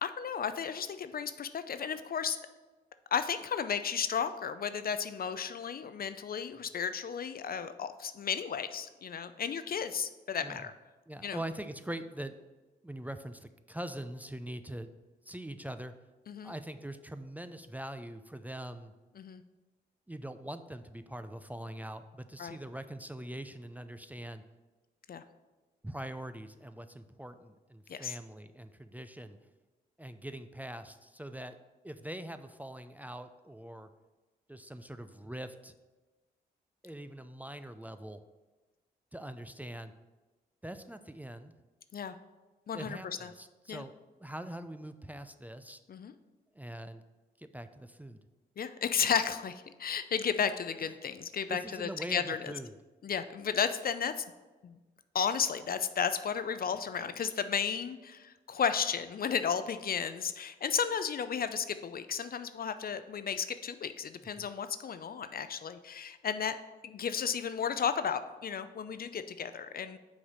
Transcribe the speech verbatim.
I don't know, I think I just think it brings perspective, and of course, I think kinda makes you stronger, whether that's emotionally or mentally or spiritually, uh, all s many ways, you know, and your kids for that Yeah. matter, Yeah. you Well, know? I think it's great that when you reference the cousins who need to see each other, Mhm. I think there's tremendous value for them. Mhm. You don't want them to be part of a falling out, but to see Right. the reconciliation and understand Yeah. priorities and what's important in Yes. family and tradition and getting past so that if they have a falling out or just some sort of rift at even a minor level, to understand that's not the end. Yeah, one It hundred percent. happens. Yeah. So how how do we move past this Mhm. and get back to the food? Yeah, exactly. They get back to the good things, get This back to is in the the way of the togetherness. food. Yeah, but that's then that's honestly, that's that's what it revolves around, 'cause the main question when it all begins and sometimes, you know, we have to skip a week, sometimes we'll have to we may skip two weeks, it depends Mhm. on what's going on, actually, and that gives us even more to talk about, you know, when we do get together, and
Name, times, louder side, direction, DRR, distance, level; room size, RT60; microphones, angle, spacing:
voice 1, 0.0-2.4 3.1-10.7 11.2-11.4 16.3-16.5 19.2-19.4 22.4-22.6 25.1-25.2 27.9-28.1 41.9-42.1 42.7-43.3 43.7-43.8 45.9-46.1 48.6-52.5 53.0-54.2 54.6-54.8 55.1-66.6 66.8-70.0, left 7 dB, 50° left, 11 dB, 0.5 m, -33 dB
voice 2, 11.1-12.3 12.8-14.9 15.3-15.9 16.4-18.9 20.1-24.4 25.8-29.4 30.0-31.6 31.8-33.9 34.5-35.7 36.8-38.2 39.1-39.9 40.6-41.6 42.7-45.8 46.6-47.0 47.4-48.2 50.8-50.9 51.5-52.8 64.2-64.5, right 1 dB, 10° right, 10 dB, 0.5 m, -43 dB
6.0 x 4.0 x 6.0 m, 1.2 s
supercardioid pair, 45°, 19 cm